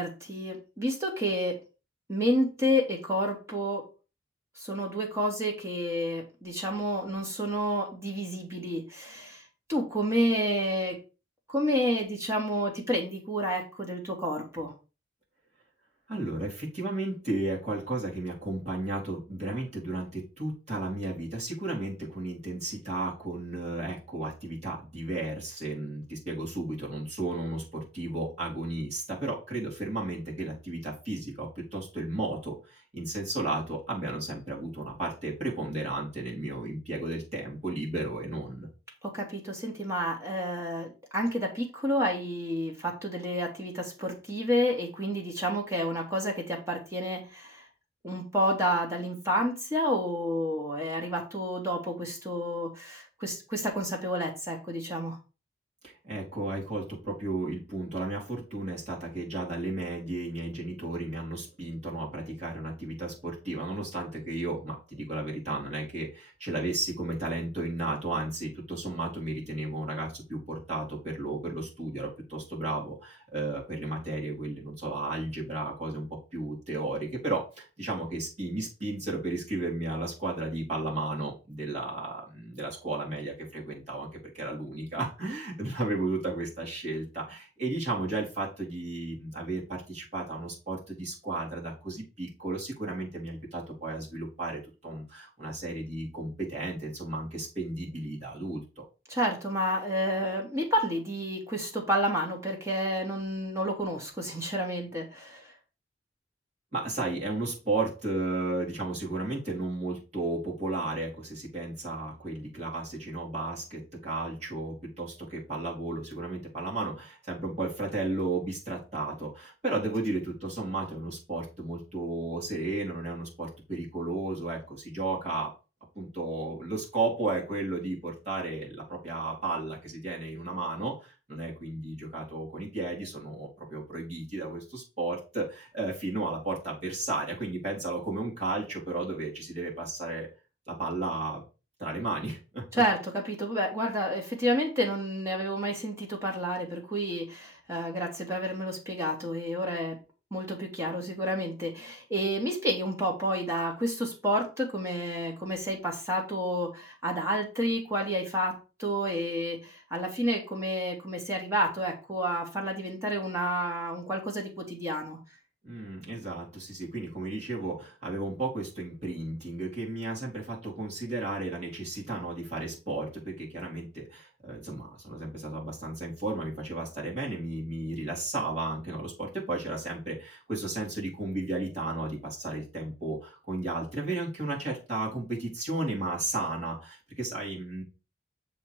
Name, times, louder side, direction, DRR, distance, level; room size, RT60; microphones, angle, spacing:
voice 1, 0.0-1.5 2.1-3.8 4.6-9.4 9.7-11.0 11.5-14.7 39.0-47.6 48.0-55.2 99.1-105.5 142.7-150.0 150.3-165.2, equal, 15° right, 0 dB, 1.3 m, -30 dB
voice 2, 16.1-38.7 55.8-76.1 76.3-84.1 84.3-98.8 106.7-125.5 125.9-131.0 131.3-140.3 140.7-141.4 141.8-142.8 165.6-187.8, right 2 dB, 40° right, -5 dB, 2.7 m, -34 dB
6.9 x 3.0 x 4.7 m, 0.30 s
head